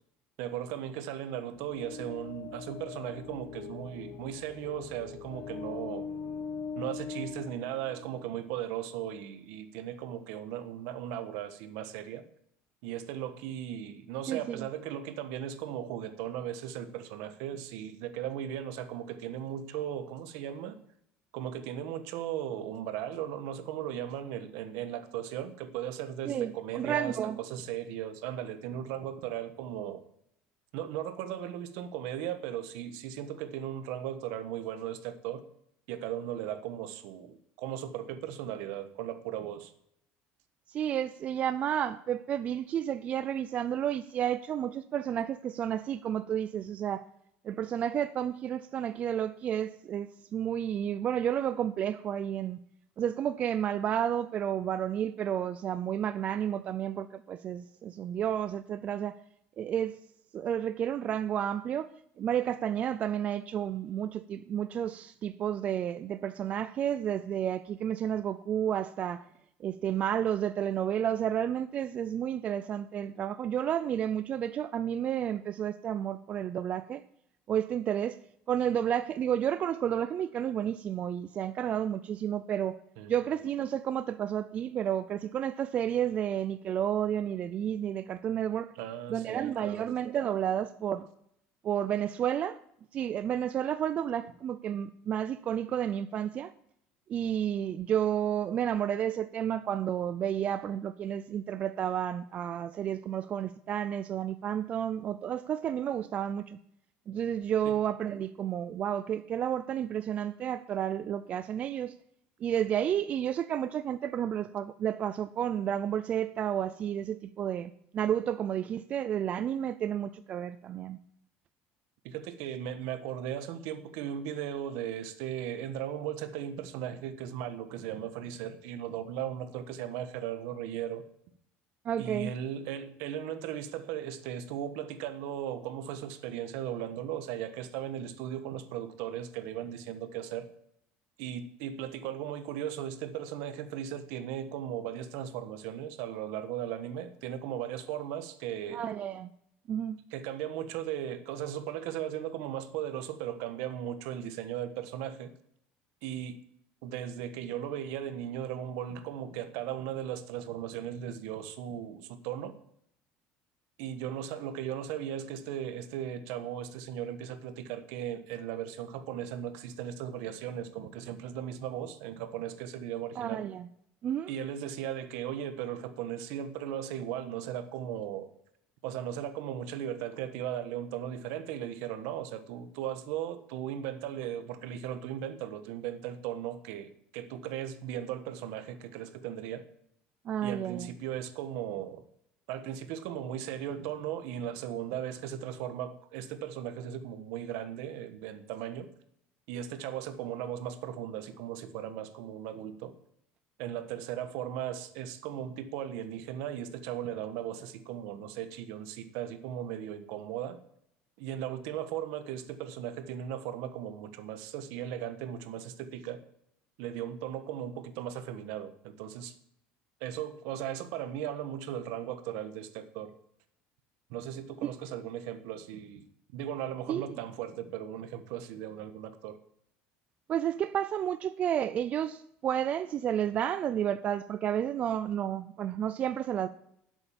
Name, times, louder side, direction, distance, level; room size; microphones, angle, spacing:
voice 1, 0.4-6.1 6.7-12.2 12.8-20.8 21.3-30.0 30.7-35.5 35.9-39.7 83.0-83.1 88.7-89.9 107.6-107.7 122.0-131.0 132.0-140.5 141.2-148.9 150.1-155.3 156.0-156.4 156.8-162.5 163.8-173.4 174.3-178.3 178.8-189.6 190.4-192.0 192.5-198.9 199.5-203.0 203.6-210.6 211.2-216.2 216.8-219.3 220.0-223.1 224.1-226.1 226.3-229.4, right 10 dB, 80° right, 1.4 m, -37 dB
sound 1, 1.5-8.5, left 6 dB, 40° left, 1.1 m, -41 dB
voice 2, 14.3-14.7 26.2-27.4 40.7-47.1 47.4-52.6 53.0-59.2 59.6-60.0 60.3-61.9 62.2-69.2 69.6-77.0 77.5-78.2 78.5-82.8 83.1-88.7 89.1-91.1 91.6-92.6 92.9-96.5 97.1-106.6 107.1-111.9 112.4-121.0 131.8-132.3 148.7-149.3 149.7-150.0 173.2-173.7 174.0-174.3 190.3-190.9 224.6-224.7 226.9-227.1 230.3-236.5, right 9 dB, 35° right, 0.5 m, -31 dB
11.0 x 8.0 x 7.4 m
cardioid pair, 170°, 4 cm